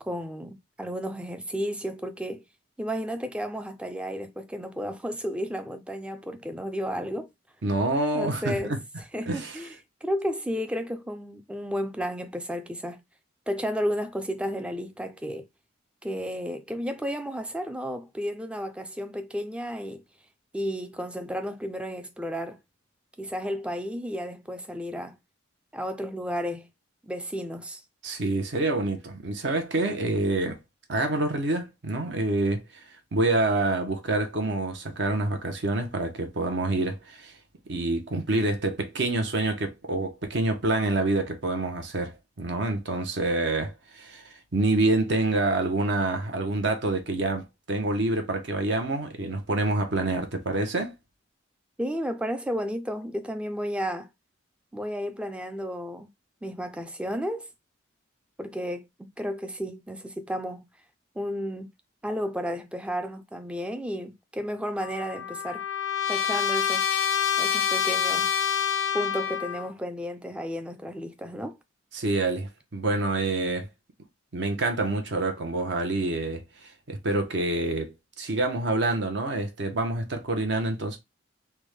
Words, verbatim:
con algunos ejercicios, porque imagínate que vamos hasta allá y después que no podamos subir la montaña porque nos dio algo. No. Entonces, creo que sí, creo que fue un, un buen plan empezar quizás tachando algunas cositas de la lista que, que, que ya podíamos hacer, ¿no? Pidiendo una vacación pequeña y, y concentrarnos primero en explorar quizás el país y ya después salir a, a otros lugares vecinos. Sí, sería bonito. ¿Y sabes qué? Eh, hagámoslo realidad, ¿no? Eh, voy a buscar cómo sacar unas vacaciones para que podamos ir y cumplir este pequeño sueño que, o pequeño plan en la vida que podemos hacer, ¿no? Entonces, ni bien tenga alguna, algún dato de que ya tengo libre para que vayamos, eh, nos ponemos a planear, ¿te parece? Sí, me parece bonito. Yo también voy a, voy a ir planeando mis vacaciones porque creo que sí, necesitamos un, algo para despejarnos también y qué mejor manera de empezar tachando esos, esos pequeños puntos que tenemos pendientes ahí en nuestras listas, ¿no? Sí, Ali. Bueno, eh, me encanta mucho hablar con vos, Ali. Eh, espero que sigamos hablando, ¿no? Este, vamos a estar coordinando entonces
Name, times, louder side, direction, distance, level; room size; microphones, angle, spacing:
voice 1, 0.0-2.4 2.8-7.3 8.1-8.7 9.1-9.8 10.0-13.0 13.5-15.5 16.0-20.0 20.5-22.6 23.2-25.2 25.7-26.7 27.0-27.8 51.8-54.1 54.7-56.1 56.4-57.5 58.4-60.7 61.2-61.7 62.0-65.6 66.1-66.8 67.4-68.3 68.9-71.6, equal, 5° right, 0.3 m, -32 dB
voice 2, 7.6-8.8 9.3-9.6 28.0-30.6 30.9-32.6 33.1-37.3 37.7-50.9 71.9-73.7 74.3-81.0, right 2 dB, 60° right, 0.7 m, -27 dB
Trumpet, 64.8-69.7, left 8 dB, 80° left, 0.5 m, -27 dB
3.4 x 2.1 x 3.2 m
head